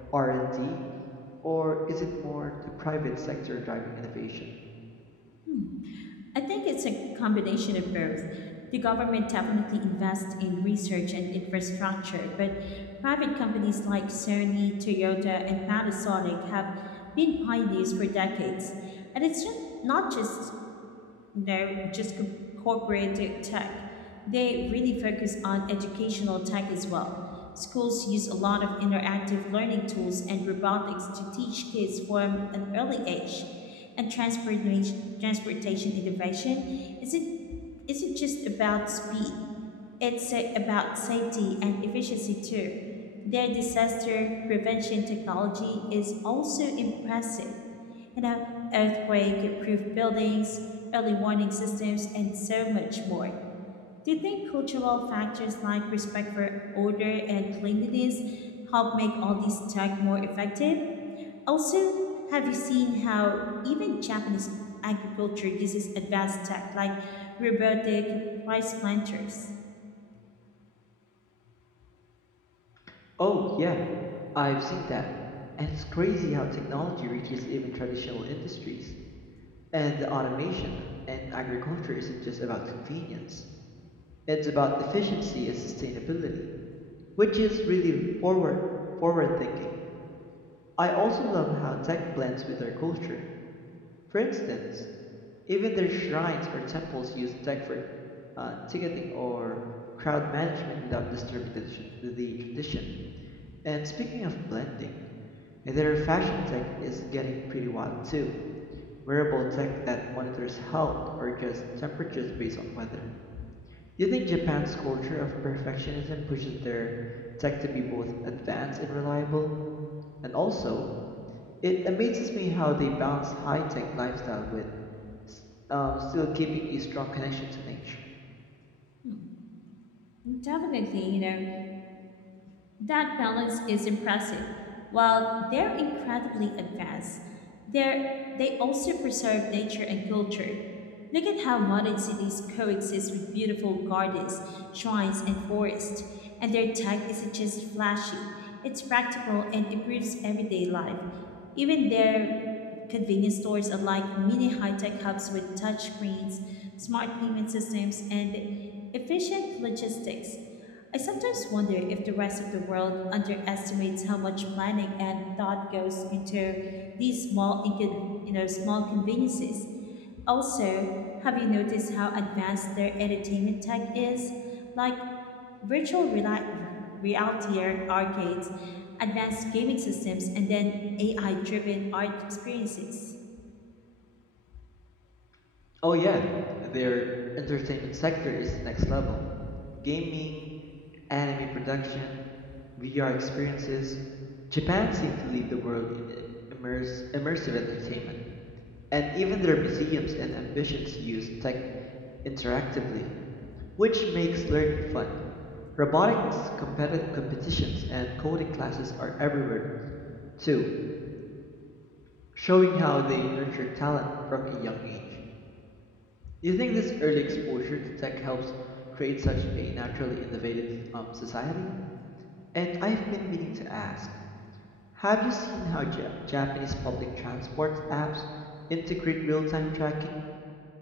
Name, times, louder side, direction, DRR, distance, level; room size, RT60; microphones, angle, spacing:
voice 1, 0.1-0.8 1.4-2.5 2.8-4.5 72.9-73.8 74.3-75.1 75.6-79.0 79.7-80.8 81.1-83.4 84.3-86.4 87.2-88.6 89.0-89.7 90.8-93.3 94.1-94.8 95.5-97.8 98.4-99.6 100.0-102.8 103.6-104.9 105.6-108.3 109.1-113.1 114.0-116.9 117.4-119.5 120.2-120.9 121.6-124.7 125.3-125.4 125.7-128.1 185.8-186.3 186.6-187.0 187.4-189.2 189.8-190.5 191.1-192.3 192.8-194.0 194.5-196.2 196.5-198.1 198.9-201.5 201.8-201.9 202.2-203.1 203.8-205.1 205.8-209.6 210.4-210.7 212.4-215.2 216.4-220.6 220.9-221.7 222.5-224.1 225.0-228.2 228.7-230.1, left 1 dB, 10° left, 2 dB, 0.7 m, -29 dB
voice 2, 5.5-8.5 8.7-16.7 17.2-18.5 18.9-19.5 19.8-20.3 21.3-22.3 22.6-23.7 24.3-27.1 27.6-34.9 35.2-37.2 37.9-39.3 40.0-42.7 43.2-47.6 48.2-48.4 48.7-50.6 50.9-53.4 54.1-60.8 61.2-61.9 62.3-64.5 64.8-68.1 68.5-69.4 129.0-129.3 130.2-131.4 132.8-134.5 134.9-135.2 135.5-137.0 137.7-138.0 138.3-140.6 141.1-145.9 146.2-151.0 151.6-152.3 152.9-158.4 158.9-160.4 160.7-166.6 167.0-168.0 168.3-169.5 170.3-170.9 171.2-174.2 174.8-174.9 175.6-182.1 182.4-182.8, left 5 dB, 80° left, 7 dB, 0.6 m, -29 dB
6.9 x 6.2 x 4.4 m, 2.6 s
cardioid pair, 90°, 30 cm